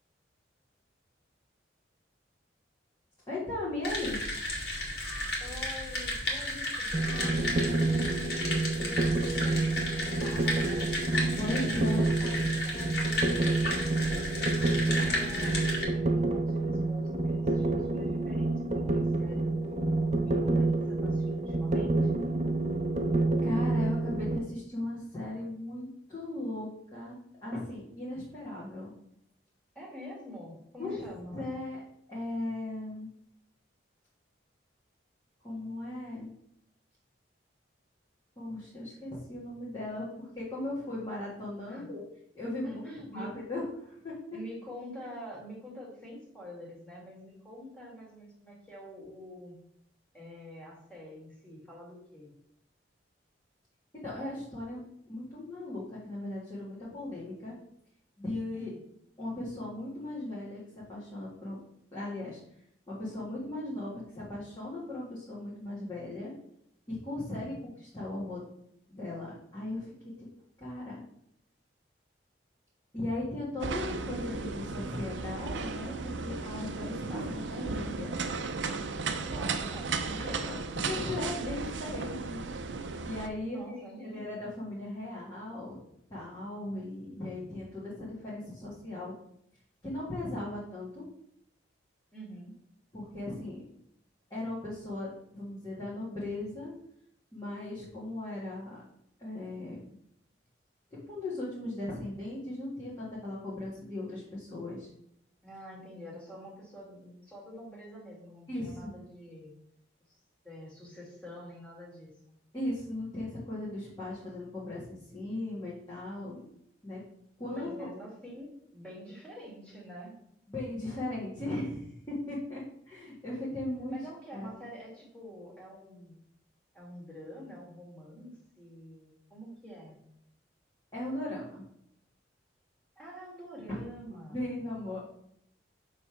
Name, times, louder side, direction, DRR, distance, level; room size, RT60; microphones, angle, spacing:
voice 1, 3.3-4.2 11.3-12.1 23.4-28.9 30.8-31.1 31.3-31.8 32.1-33.1 35.4-36.3 38.4-42.0 42.4-44.2 54.0-54.8 55.1-57.5 58.2-58.7 59.2-61.6 61.9-62.4 62.9-66.3 66.9-68.4 68.9-69.9 70.2-70.3 70.6-71.0 72.9-78.1 80.1-82.7 83.0-85.8 86.1-89.1 89.8-91.0 92.9-93.6 94.3-96.7 97.3-98.8 99.2-99.9 101.1-104.9 108.5-108.9 112.5-116.4 116.8-117.0 117.4-117.9 120.5-122.6 122.9-124.0 124.3-124.5 130.9-131.6 133.7-133.8 134.3-135.0, left 1 dB, 20° left, -9 dB, 1.7 m, -37 dB
sound 1, 3.8-15.8, left 1 dB, 55° left, 1.8 m, -33 dB
voice 2, 5.4-9.9 10.2-10.9 11.4-14.7 15.0-19.9 20.2-22.3 29.7-31.4 41.7-41.9 42.6-43.3 44.3-49.6 50.1-52.3 58.5-58.8 67.3-67.7 79.2-80.8 83.4-84.3 92.1-92.5 105.4-109.5 110.4-112.4 117.5-120.1 123.9-126.2 126.7-130.0 133.0-134.4, equal, 5° left, -5 dB, 2.2 m, -47 dB
sound 2, 6.9-24.4, right 2 dB, 35° right, 0.6 m, -28 dB
sound 3, 73.6-83.3, right 4 dB, 85° right, 0.6 m, -35 dB
6.8 x 3.3 x 5.8 m, 0.74 s
head